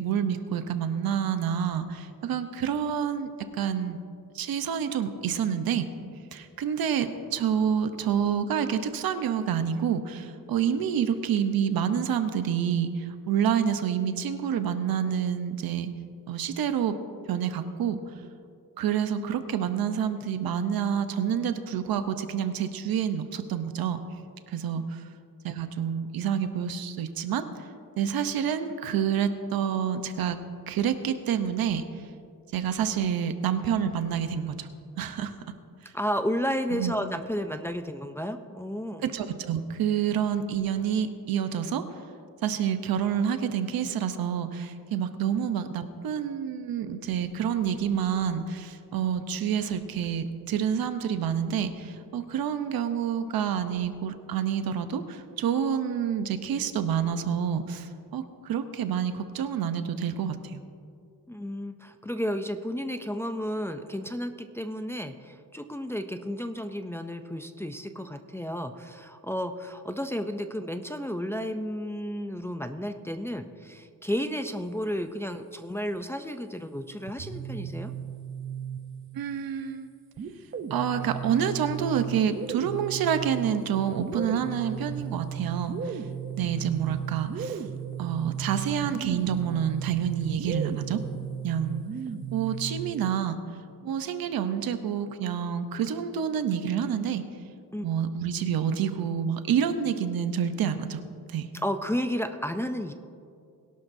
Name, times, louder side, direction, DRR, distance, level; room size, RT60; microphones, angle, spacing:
voice 1, 0.0-4.0 4.3-5.9 6.3-15.9 16.3-17.0 17.3-18.1 18.8-24.0 24.5-25.1 25.4-27.7 28.0-30.4 30.7-31.8 32.5-34.7 35.0-35.3 36.8-36.9 39.0-41.8 42.4-60.6 79.1-79.9 80.7-86.0 86.3-87.6 88.0-91.0 91.4-91.8 92.3-93.4 93.8-97.2 97.8-101.0 101.3-101.5, right 8 dB, 75° right, 9 dB, 0.8 m, -28 dB
voice 2, 35.9-39.1 61.3-77.9 97.7-97.9 101.6-102.9, equal, 5° left, 7 dB, 0.4 m, -32 dB
sound 1, 77.1-79.2 80.2-93.1, right 7 dB, 35° right, 0.7 m, -35 dB
21.5 x 12.0 x 2.7 m, 2.4 s
cardioid pair, 145°, 36 cm